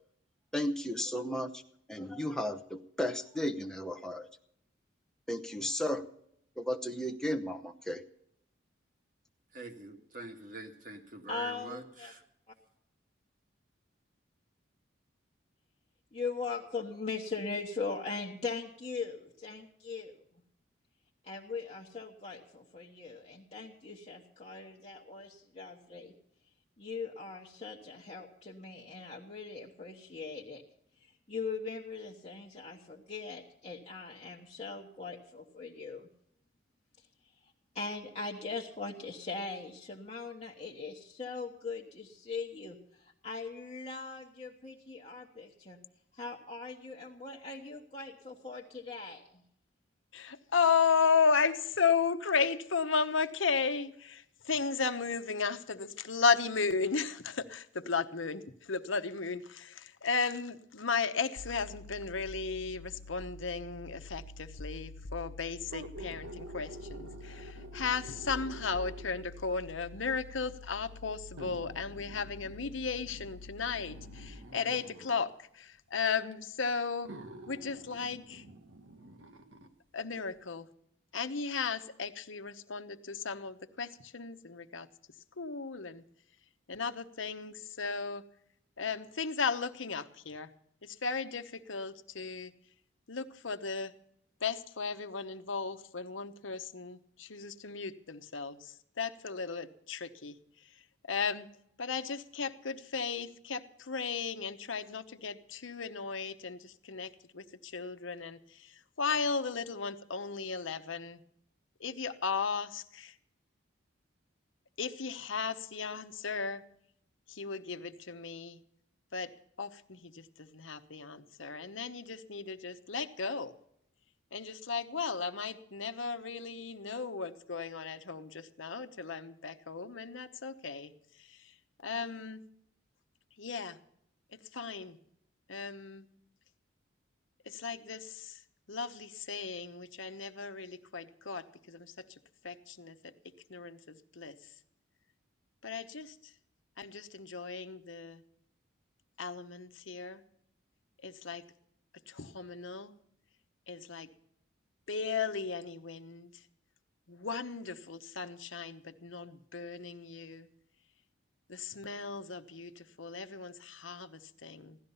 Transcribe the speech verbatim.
Thank you so much, and you have the best day you never had. Thank you, sir. Over to you again, Mama K. Thank you, thank you, thank you very um, much. You're welcome, Mister Neutral, and thank you, thank you. And we are so grateful for you. And thank you, Chef Carter. That was lovely. You are such a help to me, and I really appreciate it. You remember the things I forget, and I am so grateful for you. And I just want to say, Simona, it is so good to see you. I love your P T R picture. How are you, and what are you grateful for today? Oh, I'm so grateful, Mama Kay. Things are moving after this bloody moon. the blood moon. The bloody moon. Um, my ex, who hasn't been really responding effectively for basic parenting questions, has somehow turned a corner. Miracles are possible, and we're having a mediation tonight at eight o'clock. Um, so we're just like a miracle. And he has actually responded to some of the questions in regards to school and, and other things. So um, things are looking up here. It's very difficult to look for the best for everyone involved when one person chooses to mute themselves. That's a little bit tricky. Um, but I just kept good faith, kept praying, and tried not to get too annoyed, and just connected with the children. And while the little one's only eleven, if you ask, if he has the answer, he will give it to me. But often he just doesn't have the answer. And then you just need to just let go. And just like, well, I might never really know what's going on at home just now till I'm back home, and that's okay. Um, yeah, it's fine. Um, it's like this lovely saying, which I never really quite got because I'm such a perfectionist, that ignorance is bliss. But I just, I'm just enjoying the elements here. It's like autumnal. It's like barely any wind, wonderful sunshine, but not burning you. The smells are beautiful. Everyone's harvesting.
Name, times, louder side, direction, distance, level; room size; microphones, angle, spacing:
voice 1, 0.5-1.6 1.9-4.3 5.3-6.1 6.6-8.0, equal, 5° left, 0.8 m, -34 dB
voice 2, 9.5-12.2, right 2 dB, 40° right, 1.9 m, -45 dB
voice 3, 11.3-12.1 12.5-12.6 16.1-20.1 21.2-26.1 26.8-30.6 31.0-36.1 37.0-37.1 37.4-45.8 46.1-49.4, left 4 dB, 30° left, 1.2 m, -40 dB
voice 4, 50.1-77.1 77.5-78.4 79.9-80.7 81.1-84.9 85.4-86.0 86.7-88.2 88.8-90.5 90.8-92.5 93.1-93.9 94.4-101.5 101.8-111.2 111.8-113.2 114.8-116.6 117.3-118.6 119.1-119.3 119.6-123.5 124.3-130.9 131.2-132.4 133.4-133.8 134.3-135.0 135.5-136.1 137.5-138.4 138.7-142.1 142.4-143.1 143.5-144.4 145.6-146.2 146.8-148.2 149.2-150.2 151.0-151.4 152.1-153.0 153.7-154.1 154.9-156.3 157.1-160.5 161.5-164.8, left 5 dB, 80° left, 1.0 m, -35 dB
sound 1, 61.4-74.3, left 1 dB, 55° left, 0.7 m, -48 dB
sound 2, 65.6-69.3 70.2-70.3 71.4-75.3 76.3-76.4 77.0-79.7 80.2-80.3, right 1 dB, 85° right, 1.7 m, -49 dB
16.5 x 12.5 x 5.5 m
head